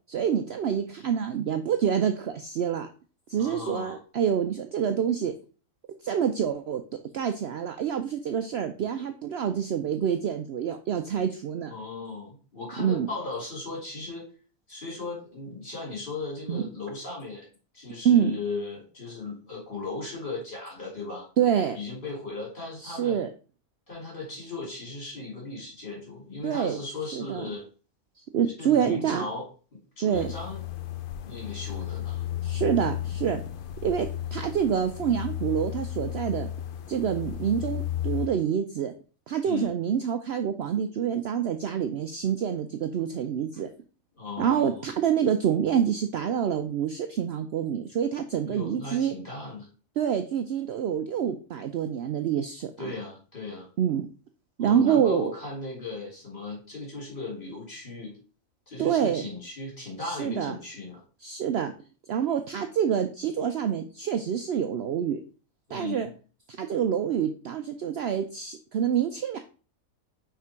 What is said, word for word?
所以你这么一看呢，也不觉得可惜了，只是说，哦、哎呦，你说这个东西这么久都盖起来了，要不是这个事儿，别人还不知道这是违规建筑，要要拆除呢。哦，我看的报道是说，其实虽说，嗯，像你说的这个楼上面。就是、嗯、就是呃，鼓楼是个假的，对吧？对，已经被毁了，但是它的，是但它的基座其实是一个历史建筑，因为它是说是是朱元璋，朱元璋那个修的呢。是的，是因为它这个凤阳鼓楼，它所在的这个明中都的遗址，它就是明朝开国皇帝朱元璋在家里面新建的这个都城遗址。然后它的那个总面积是达到了五十平方公里，所以它整个遗迹，对，距今都有六百多年的历史了。对呀、啊，对呀、啊。嗯，然后我看那个什么，这个就是个旅游区，这就是景区，挺大的一个景区呢。是的，然后它这个基座上面确实是有楼宇，但是它这个楼宇当时就在可能明清两。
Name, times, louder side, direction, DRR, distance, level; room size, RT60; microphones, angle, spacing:
voice 1, 0.1-2.9 3.3-5.3 6.0-11.7 12.8-13.1 16.5-16.6 18.0-18.3 21.4-21.8 22.8-23.3 26.4-26.8 27.1-27.5 28.2-29.2 30.0-30.3 32.4-33.4 33.8-36.5 36.9-38.9 39.3-43.7 44.4-49.2 50.0-52.9 53.8-54.1 54.6-55.3 58.8-59.3 60.0-60.6 61.2-61.7 62.1-65.2 65.7-66.1 66.6-69.4, right 8 dB, 65° right, 7 dB, 0.7 m, -27 dB
voice 2, 3.4-4.0 11.7-14.3 14.7-17.5 17.7-21.3 21.7-23.2 23.9-27.6 28.6-29.5 30.0-30.6 31.3-32.2 39.4-39.7 44.1-44.8 48.4-49.7 52.8-53.7 54.6-58.2 58.7-61.0 65.7-66.1, left 3 dB, 35° left, -3 dB, 3.3 m, -37 dB
in the woods with a plane high in the sky, 30.1-38.3, left 11 dB, 75° left, 0.5 m, -34 dB
5.9 x 3.7 x 4.5 m, 0.37 s
omnidirectional pair, 1.5 m